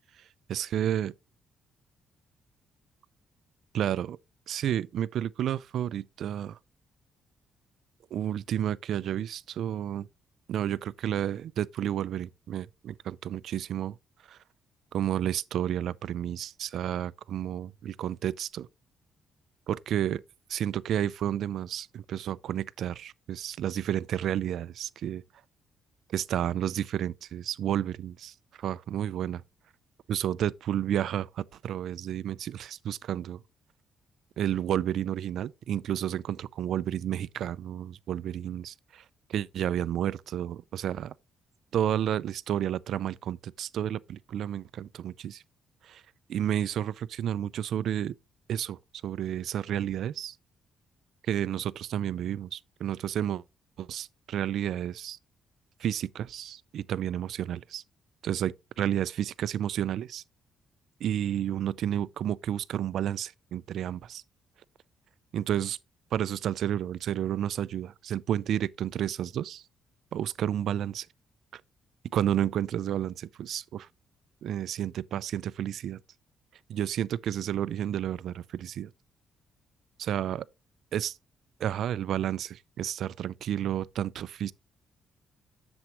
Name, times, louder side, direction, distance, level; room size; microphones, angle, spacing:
voice 1, 0.5-1.1 3.7-4.2 4.5-6.6 8.1-10.1 10.5-14.0 14.3-14.4 14.9-18.7 19.7-20.2 20.5-25.2 26.1-29.4 30.1-33.4 34.4-39.0 39.3-41.1 41.7-45.4 45.8-46.0 46.3-48.2 48.5-50.4 51.2-53.4 53.8-55.2 55.8-57.8 58.2-60.2 61.0-64.2 65.3-65.8 66.1-69.6 70.1-71.1 71.5-71.6 72.1-73.9 74.4-76.0 76.7-78.9 80.0-80.4 80.9-81.2 81.6-84.5, right 10 dB, 70° right, 0.4 m, -31 dB
7.8 x 7.1 x 3.0 m
cardioid pair, 90°, 0 cm